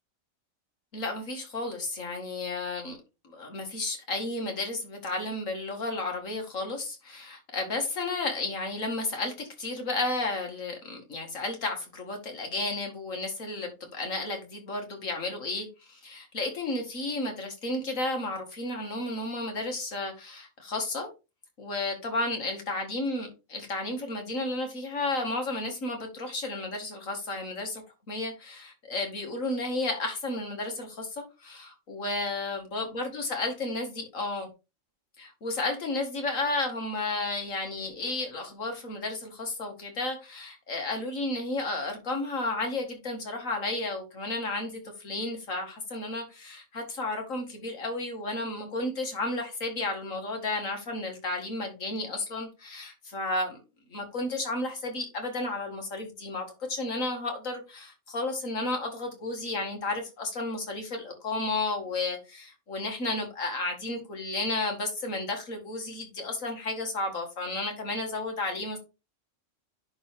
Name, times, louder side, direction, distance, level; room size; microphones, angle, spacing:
voice 1, 0.9-3.0 3.2-21.1 21.6-27.8 28.1-34.5 35.2-53.6 53.9-68.8, left 2 dB, 85° left, 2.3 m, -32 dB
11.0 x 4.0 x 3.5 m
omnidirectional pair, 1.3 m